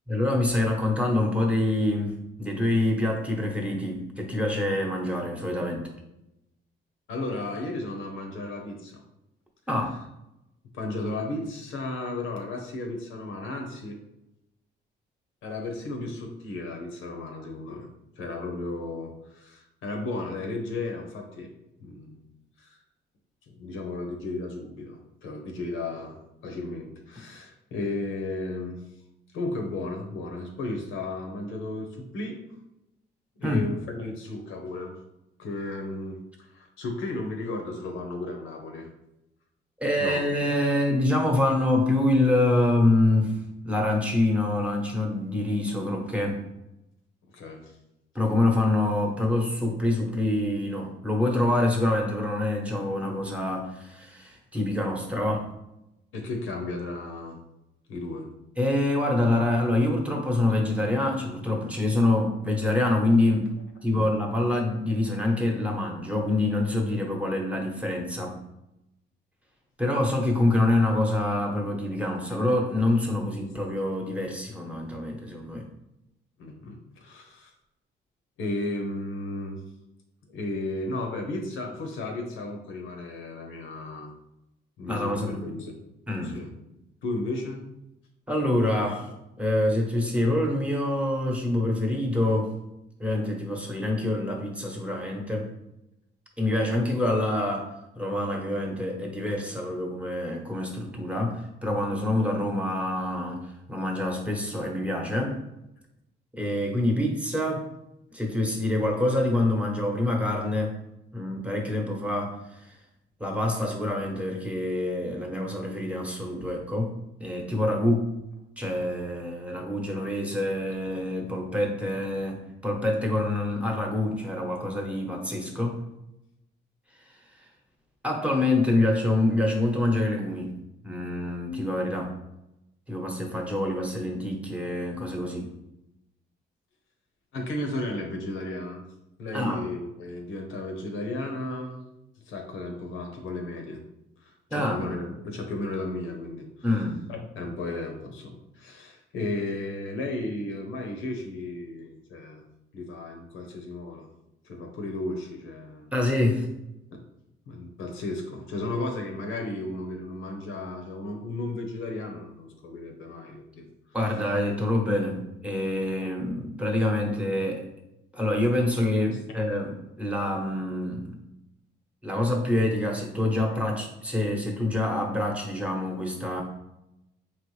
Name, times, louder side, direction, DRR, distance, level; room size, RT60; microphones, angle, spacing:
voice 1, 0.1-5.9 9.7-9.9 33.4-33.6 39.8-43.4 43.6-46.4 48.1-55.5 58.6-63.5 63.8-68.4 69.8-75.7 84.9-85.5 86.1-86.4 88.3-89.1 89.4-92.5 93.0-95.5 96.4-105.4 106.3-107.7 108.1-110.8 111.1-112.8 113.2-118.1 118.6-125.8 128.0-130.6 130.8-132.1 132.9-135.5 139.3-139.6 144.5-144.9 146.6-147.0 155.9-156.5 163.9-167.7 168.1-169.7 170.0-171.2 172.0-176.4, left 1 dB, 5° right, 0 dB, 1.0 m, -26 dB
voice 2, 7.1-9.0 10.7-14.0 15.4-17.9 18.2-21.5 21.8-22.2 22.6-22.8 23.5-28.8 29.3-32.4 33.4-35.0 35.4-38.9 40.0-40.2 45.7-45.9 47.3-47.6 56.1-57.4 57.9-58.3 60.5-60.7 63.9-64.1 76.4-77.5 78.4-79.6 80.3-84.1 84.8-85.8 86.2-86.5 87.0-87.6 137.3-138.9 139.2-141.8 142.3-143.8 144.2-146.5 147.1-152.4 152.7-154.1 154.4-155.9 156.9-157.0 157.5-163.7 169.1-169.2, left 2 dB, 90° left, 2 dB, 0.8 m, -34 dB
4.1 x 3.1 x 3.2 m, 0.88 s
cardioid pair, 90°, 20 cm